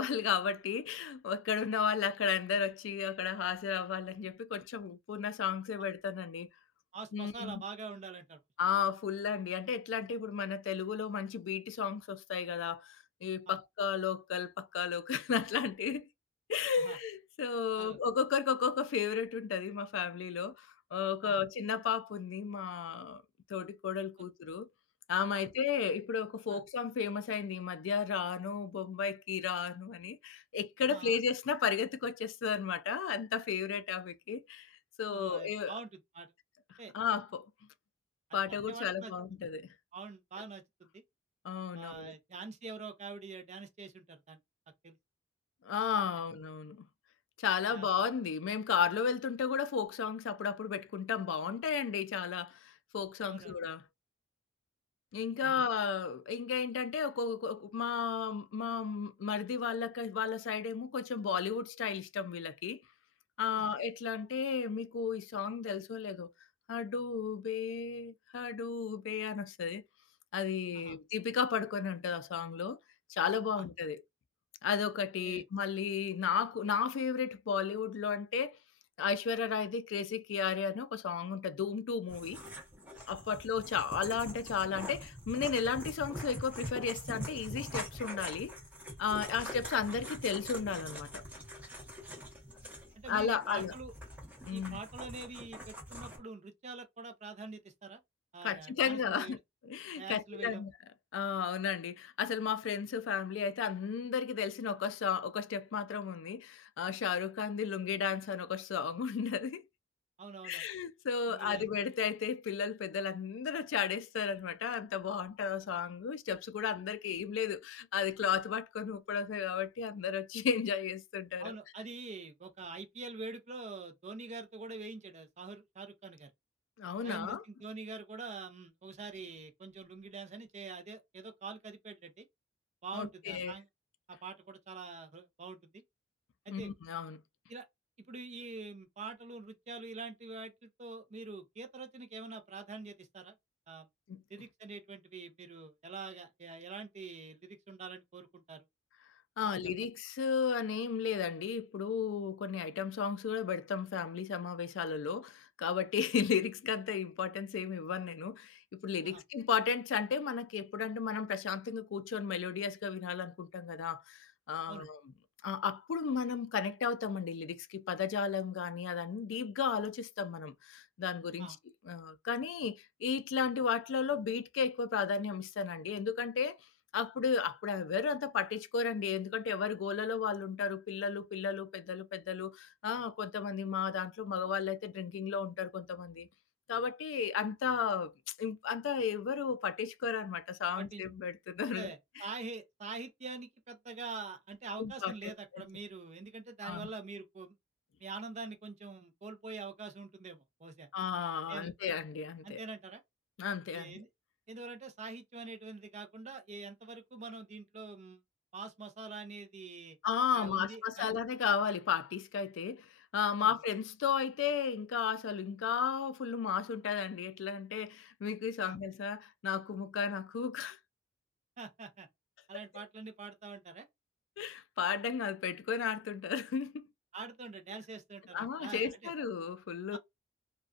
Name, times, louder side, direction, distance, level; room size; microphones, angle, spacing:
voice 1, 0.0-6.5 7.1-7.6 8.6-13.0 13.2-16.1 16.5-23.2 23.5-24.7 25.1-34.7 35.0-35.7 36.9-37.5 38.3-39.7 41.4-42.1 45.6-46.9 47.4-53.8 55.1-62.8 63.4-66.3 66.7-69.8 70.3-72.8 73.1-74.0 74.6-78.6 79.0-82.4 83.1-88.5 89.0-91.2 93.1-93.7 94.4-94.8 98.4-99.4 99.6-100.7 101.1-109.6 110.4-121.6 126.8-127.4 132.9-133.5 136.5-137.2 144.1-144.2 149.4-165.0 165.4-171.5 171.9-176.6 176.9-186.3 186.7-191.9 194.8-195.6 196.6-196.9 200.9-202.6 203.4-204.0 210.0-212.9 213.1-220.8 224.4-226.9 228.3-230.0, left 7 dB, 75° left, 0.3 m, -34 dB
voice 2, 6.9-8.4 13.5-13.6 16.8-17.0 17.8-18.0 21.2-21.4 24.2-24.3 25.3-25.5 26.5-26.6 30.9-31.2 35.1-35.9 36.1-36.3 36.8-36.9 38.7-39.1 39.9-41.0 41.7-44.4 44.8-45.0 47.7-47.9 53.3-53.5 55.4-55.6 63.6-63.8 70.7-71.0 73.6-73.7 75.2-75.4 83.3-83.4 93.0-93.9 94.5-98.0 98.3-99.4 100.0-100.6 110.2-110.6 111.3-111.7 121.4-126.3 127.0-132.3 132.8-133.7 134.1-135.8 136.5-136.7 137.5-137.7 138.0-143.3 143.7-143.9 144.3-148.6 149.4-149.6 159.0-159.2 164.7-164.9 171.4-171.6 190.8-191.0 191.7-197.5 198.0-200.9 201.5-201.7 202.4-203.0 203.7-204.1 204.5-208.2 208.5-210.0 210.3-211.1 213.4-213.5 218.6-218.7 221.6-222.1 222.5-223.9 227.1-229.1 229.9-230.0, right 4 dB, 35° right, 0.5 m, -45 dB
sound 1, 82.1-96.2, equal, 10° right, 0.8 m, -45 dB
2.5 x 2.2 x 2.3 m
head